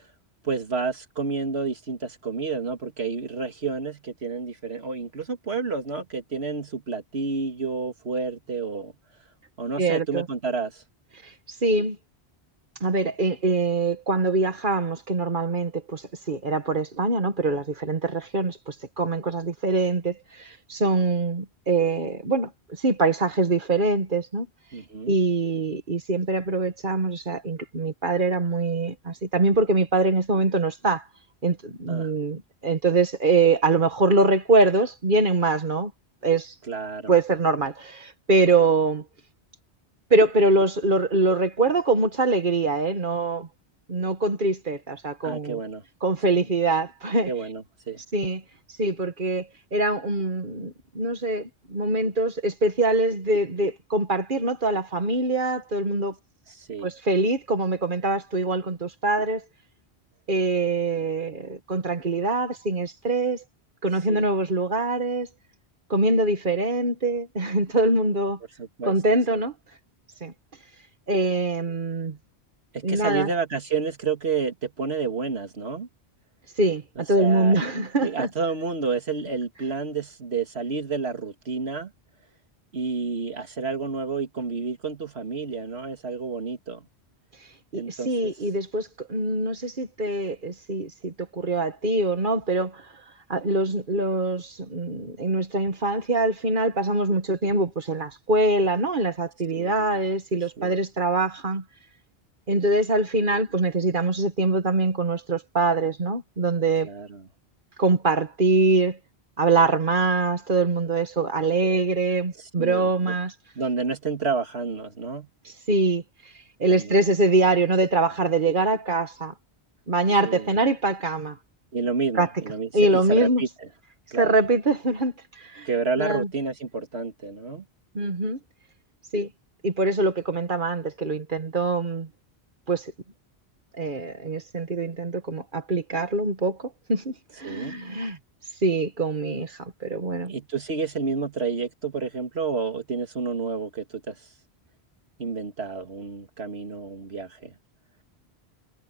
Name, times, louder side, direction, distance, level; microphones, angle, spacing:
voice 1, 0.4-8.9 9.6-10.8 24.7-25.2 31.9-32.1 36.6-37.1 45.2-45.8 47.3-48.0 56.5-56.9 64.1-64.3 68.6-68.9 69.3-69.4 72.7-75.9 77.0-77.6 78.0-81.9 82.7-86.8 87.7-88.3 99.6-100.0 100.6-100.8 106.8-107.3 112.4-113.1 113.6-115.3 116.7-117.0 120.2-120.6 121.7-123.7 124.1-124.3 125.6-127.6 137.4-137.8 140.3-144.2 145.2-147.5, right 4 dB, 75° right, 2.4 m, -30 dB
voice 2, 9.8-10.3 11.2-12.0 12.8-22.5 22.8-24.5 25.1-31.0 31.4-35.9 36.2-36.5 37.1-39.0 40.1-43.5 43.9-45.6 46.0-47.3 48.1-48.4 48.8-56.1 56.8-59.4 60.3-63.4 63.8-65.3 65.9-68.4 68.8-69.5 70.2-70.3 71.1-72.2 72.8-73.3 76.6-78.3 87.7-92.8 93.3-101.6 102.5-106.9 107.8-109.0 109.4-113.3 115.4-116.0 116.6-119.3 119.9-121.4 122.2-122.3 122.7-123.4 124.1-125.7 126.0-126.3 127.9-128.4 129.1-129.3 129.6-132.1 132.7-132.9 133.8-138.2 138.6-140.3, right 3 dB, 50° right, 1.7 m, -23 dB
omnidirectional pair, 1.1 m